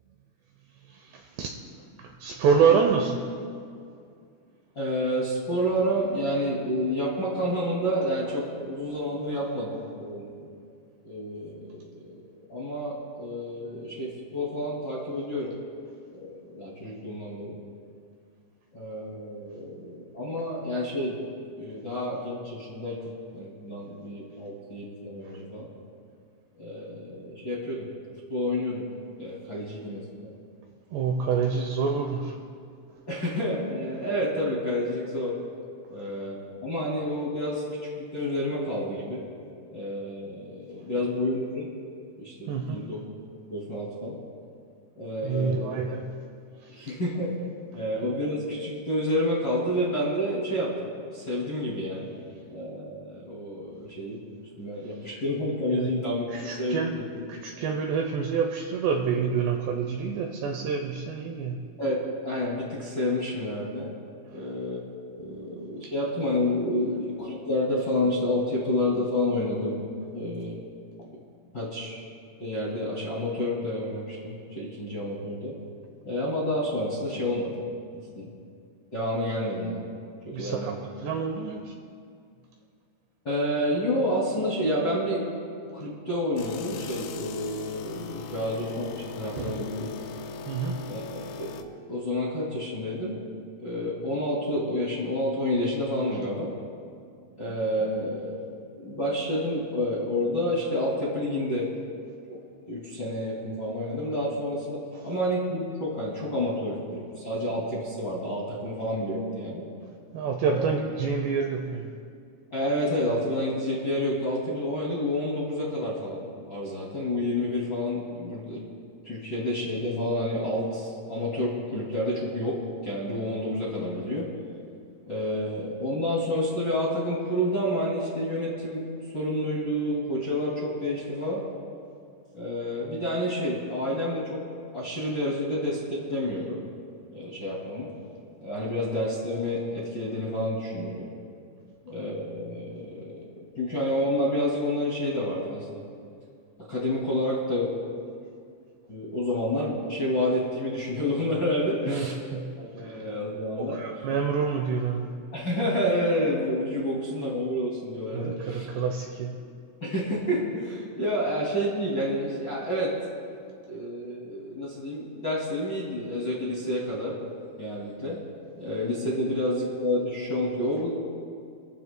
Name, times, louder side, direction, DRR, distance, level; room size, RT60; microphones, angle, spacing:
voice 1, 0.8-1.5 2.0-3.3 30.9-32.4 40.8-40.9 42.5-42.8 45.2-46.2 46.6-46.9 55.1-55.2 55.7-55.9 56.3-61.6 64.3-64.4 66.8-66.9 80.3-81.7 89.4-89.6 90.5-90.9 110.1-112.0 151.9-153.0 153.6-155.3 158.1-159.4, right 6 dB, 80° right, 3 dB, 2.5 m, -28 dB
voice 2, 4.7-10.5 11.0-11.8 12.1-12.2 12.5-15.6 16.1-17.5 18.7-21.2 21.5-25.7 26.6-27.9 28.3-28.9 29.2-30.3 33.1-35.3 35.9-39.2 39.7-41.7 42.2-43.0 43.4-44.2 44.9-45.8 46.7-47.3 47.7-52.1 52.5-57.2 61.8-63.9 64.3-69.8 70.1-70.6 71.5-72.0 72.4-75.5 76.0-77.5 77.9-78.3 78.9-79.9 80.2-80.8 83.2-85.2 85.7-89.9 90.9-91.5 91.9-93.2 93.6-96.5 97.4-98.4 98.8-101.7 102.3-102.4 102.7-109.6 110.5-110.7 112.5-118.6 119.0-124.3 125.0-131.4 132.3-134.4 134.7-136.6 137.1-137.9 138.4-141.1 141.8-143.0 143.5-145.8 146.7-147.7 148.9-153.8 155.3-158.7 159.8-162.9 163.7-167.2 167.6-168.2 168.6-171.0, left 1 dB, 40° left, -6 dB, 1.6 m, -29 dB
sound 1, 86.4-91.6, left 5 dB, 90° left, 3.2 m, -40 dB
25.5 x 15.0 x 2.2 m, 2.3 s
omnidirectional pair, 5.7 m